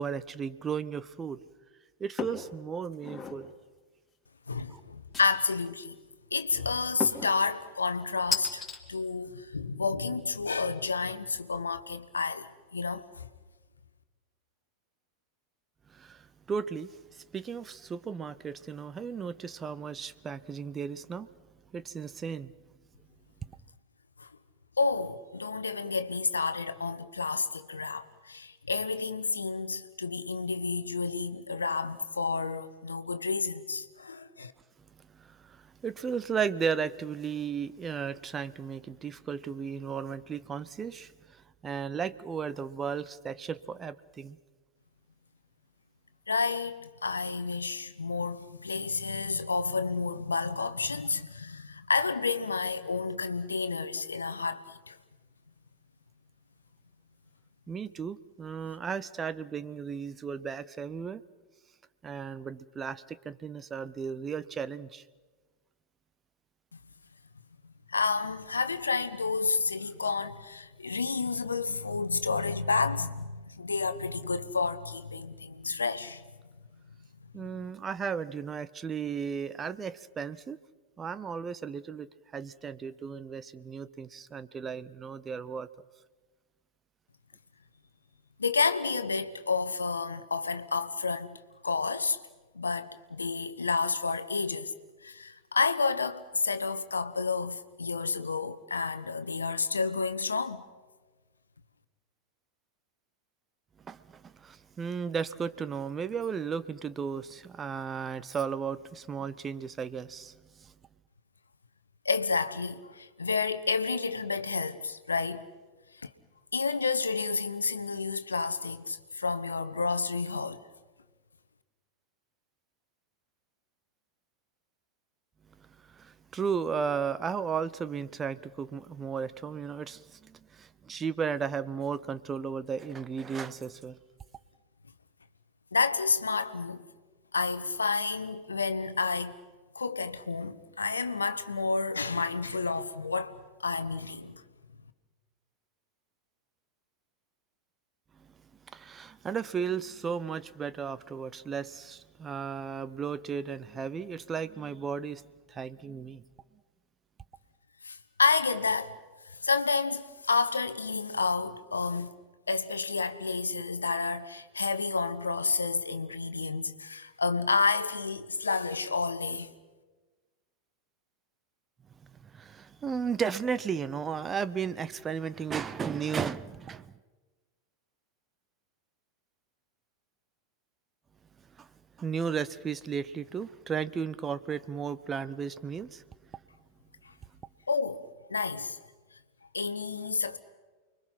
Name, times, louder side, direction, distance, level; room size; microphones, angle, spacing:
voice 1, 0.0-1.4 2.0-3.5 4.7-4.8 15.9-21.3 21.7-22.5 35.1-44.4 57.7-61.2 62.0-65.0 77.3-80.6 81.0-85.7 103.9-110.3 110.6-110.7 125.9-134.0 148.7-155.2 155.5-156.2 172.2-176.9 181.6-181.7 182.0-186.0 186.3-186.4, right 6 dB, 20° right, 0.8 m, -35 dB
sound 1, 2.2-2.5 2.9-3.4 5.1-5.7 7.0-7.4 8.3-8.8, left 6 dB, 15° left, 3.5 m, -33 dB
voice 2, 4.5-6.0 6.3-13.3 24.2-24.3 24.8-34.5 46.3-55.0 67.9-76.2 88.4-91.4 91.6-92.2 92.5-94.7 95.0-100.6 112.0-115.5 115.9-116.1 116.5-120.6 135.7-136.8 137.3-139.3 139.7-144.4 157.8-159.0 159.2-162.2 162.5-169.5 187.0-187.1 187.7-188.8 189.5-190.4, left 4 dB, 75° left, 1.1 m, -30 dB
29.5 x 22.5 x 5.9 m
figure-of-eight pair, 90°, 0 cm